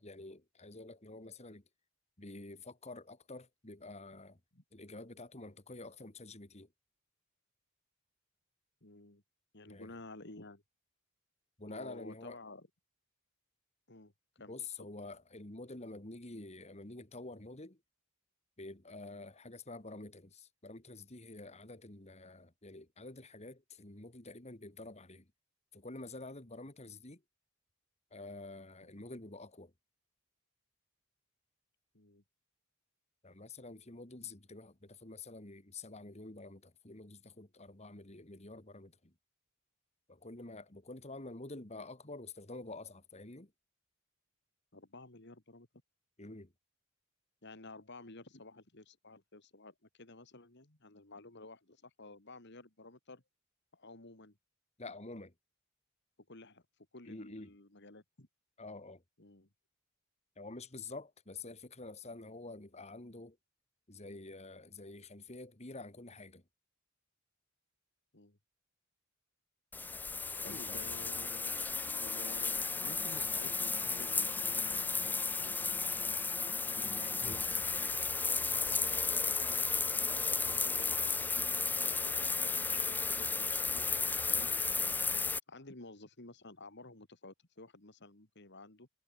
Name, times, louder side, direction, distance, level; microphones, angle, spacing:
voice 1, 0.0-1.6 2.2-4.4 4.7-6.7 9.7-9.9 11.6-12.4 14.5-17.8 18.6-25.3 25.7-27.2 28.1-29.7 33.2-39.1 40.1-43.5 46.2-46.5 54.8-55.3 57.1-57.5 58.6-59.0 60.4-63.4 63.9-66.4 70.4-70.8 76.8-77.5, left 2 dB, 30° left, 2.1 m, -48 dB
voice 2, 8.8-9.2 9.5-10.6 11.7-12.7 13.9-14.1 14.4-14.6 28.8-29.0 31.9-32.2 44.7-45.7 47.4-53.2 53.7-54.4 56.3-56.6 56.9-58.3 59.2-59.5 68.1-68.4 70.4-74.9 75.3-75.5 76.7-78.0 78.8-82.5 82.9-88.9, left 2 dB, 55° left, 2.9 m, -53 dB
sound 1, 69.7-85.4, left 4 dB, 10° left, 0.3 m, -34 dB
head